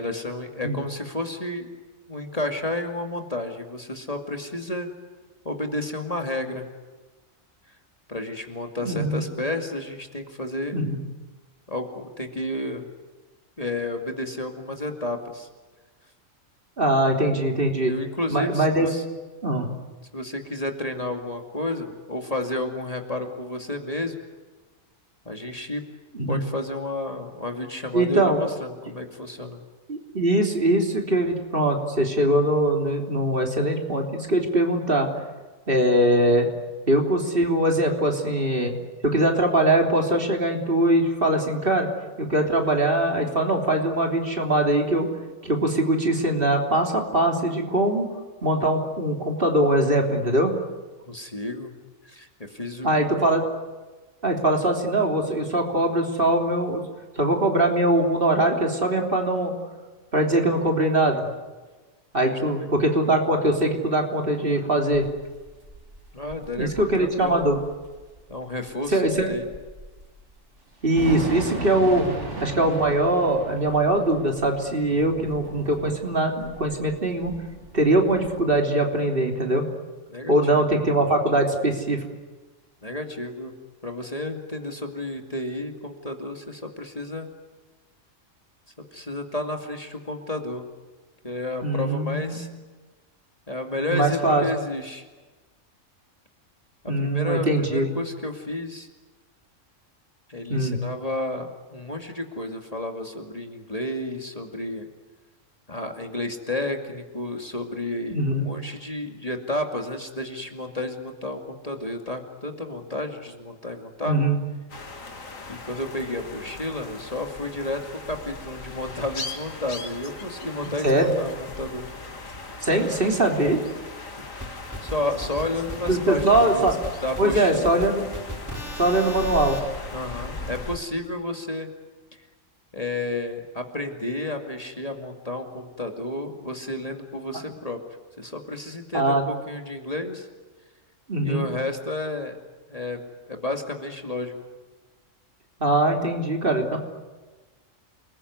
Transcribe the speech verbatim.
Vai ser um- É como se fosse um encaixar e uma montagem. Você só precisa obedecer uma regra. Para a gente montar certas Uhum. peças, a gente tem que fazer Uhum. algo, tem que é, obedecer algumas etapas. Ah, entendi, Eu, entendi. inclusive, Mas, se mas você, esse... Ah, se você quiser treinar alguma coisa ou fazer algum reparo por você mesmo, a gente pode uhum. fazer uma, uma videochamada e eu lhe Então, mostrando como é que funciona. isso, isso que eu, pronto, você chegou no, no, num excelente ponto. Isso que eu ia te perguntar. É, eu consigo, um exemplo, assim, se eu quiser trabalhar, eu posso só chegar em tu e falar assim, cara, eu quero trabalhar. Aí tu fala, não, faz uma videochamada aí que eu, que eu consigo te ensinar passo a passo de como montar um, um computador, um exemplo, entendeu? Consigo. Eu fiz o. Aí tu fala, aí tu fala só assim, não, eu vou- eu só cobro só o meu, só vou cobrar meu honorário, que é só mesmo para não, para dizer que eu não cobrei nada. Aí tu, porque tu dá conta, eu sei que tu dá conta de fazer. Ah, daria Isso que eu queria tirar uma tranquilo. dúvida. É um reforço Você- que você- tem. Isso, isso que é o, acho que é o maior, a minha maior dúvida, sabe? Se eu que não, não tenho conhecimento, na- conhecimento nenhum, teria alguma dificuldade de aprender, entendeu? Ou não, tem Negativo. que ter uma faculdade específica. Negativo. Para você entender sobre T I e computador, você só precisa só precisa estar na frente de um computador, que é a prova Hum, mais é o melhor mais exemplo que fácil. existe. A Hum, primeira a primeira entendi. coisa que eu fiz, ele Hum, ensinava um monte de coisa, falava sobre inglês, sobre ah, inglês técnico, sobre um uhum. monte de, de etapas antes da gente montar e desmontar o computador. Eu estava com tanta vontade de desmontar e montar, Uhum. que quando eu peguei a apostila, eu só fui direto para o capítulo onde montava e desmontava. E eu consegui montar e desmontar o Sério? computador. Sem, sem saber? Só, só olhando nas Só, páginas só, da pois é, apostila. só olhando, só olhando o manual. Aham. É possível você é, aprender a mexer, a montar um computador, você lendo por você próprio. Você só precisa entender um Ah, pouquinho de inglês e o uhum. resto é, é, é basicamente lógico. Ah, entendi, cara. Não,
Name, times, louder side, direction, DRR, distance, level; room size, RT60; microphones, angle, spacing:
voice 1, 0.0-1.7 2.1-4.9 5.4-6.7 8.1-10.8 11.7-12.9 13.6-15.5 17.9-19.0 20.1-24.2 25.3-25.8 26.3-29.6 51.1-51.7 52.0-53.0 62.2-62.7 66.1-67.5 68.3-69.5 80.1-80.7 82.8-83.5 83.8-87.3 88.9-90.7 91.2-92.5 93.5-95.1 97.0-98.9 100.3-104.9 105.7-114.2 115.5-121.9 124.8-126.7 127.0-127.7 129.9-131.7 132.7-137.8 138.2-140.3 141.2-142.4 142.7-143.0 143.3-144.3, left 2 dB, 30° left, 3 dB, 2.5 m, -31 dB
voice 2, 8.8-9.2 10.7-11.0 16.8-17.9 18.3-18.9 19.4-19.7 26.1-26.4 27.9-28.4 29.9-35.1 35.7-36.5 36.8-38.7 39.0-41.9 42.2-45.1 45.4-48.1 48.4-50.5 52.8-53.4 54.2-56.8 57.1-59.6 60.1-61.3 62.1-65.1 66.6-67.6 68.9-69.3 70.8-72.1 72.4-77.4 77.7-79.7 80.3-82.0 91.6-92.3 93.9-94.4 96.9-97.9 100.5-100.8 108.1-108.5 114.0-114.4 120.8-121.1 122.6-123.6 125.9-126.7 127.2-128.1 128.8-129.6 138.9-139.2 141.1-141.4 145.6-146.8, right 1 dB, 45° right, 2 dB, 3.6 m, -22 dB
Thunder / Rain, 64.9-78.4, right 2 dB, 60° right, 4.4 m, -37 dB
sound 1, 114.7-130.8, left 3 dB, 75° left, 2.6 m, -38 dB
sound 2, 124.4-129.6, equal, 15° right, 4.4 m, -36 dB
29.0 x 21.0 x 9.6 m, 1.3 s
omnidirectional pair, 1.4 m